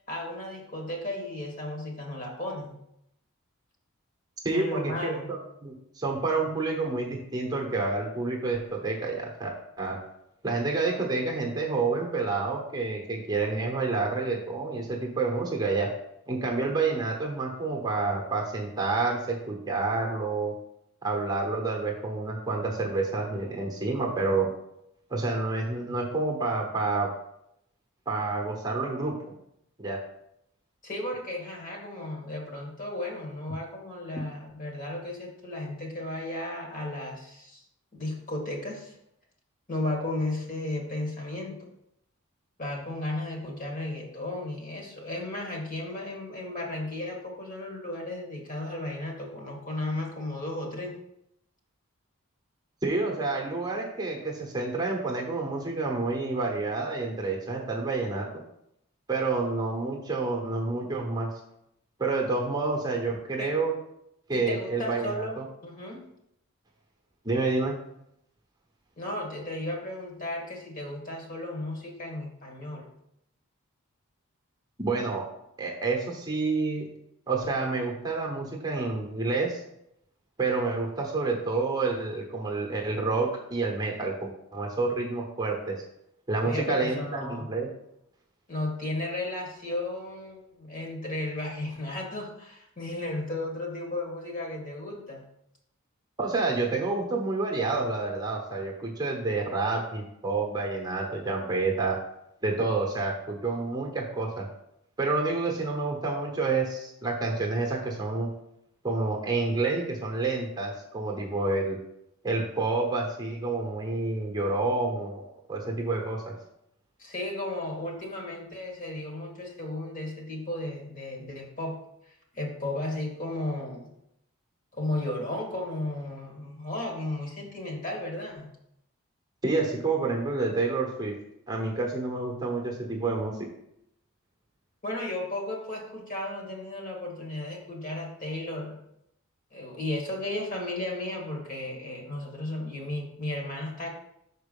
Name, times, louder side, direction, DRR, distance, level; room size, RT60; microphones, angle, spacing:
voice 1, 0.1-2.8 4.5-5.3 30.8-37.6 38.0-39.0 39.7-41.7 42.6-50.9 63.4-63.5 64.3-65.4 65.6-66.0 69.0-72.9 86.4-87.5 88.5-95.2 117.0-121.8 122.1-123.9 124.8-128.5 134.8-138.8 139.5-143.9, left 1 dB, 40° left, 0 dB, 1.6 m, -34 dB
voice 2, 4.4-9.5 9.8-10.0 10.4-15.9 16.3-20.5 21.0-24.5 25.1-27.1 28.1-29.3 29.8-30.0 52.8-58.3 59.1-61.3 62.0-63.7 64.3-65.4 67.2-67.8 74.8-75.3 75.6-76.8 77.3-79.6 80.4-85.8 86.3-87.7 96.2-102.0 102.4-104.5 105.0-108.3 108.8-111.8 112.2-116.4 129.4-131.1 131.5-133.4, right 3 dB, 20° right, 0 dB, 1.0 m, -29 dB
6.1 x 4.5 x 5.4 m, 0.79 s
head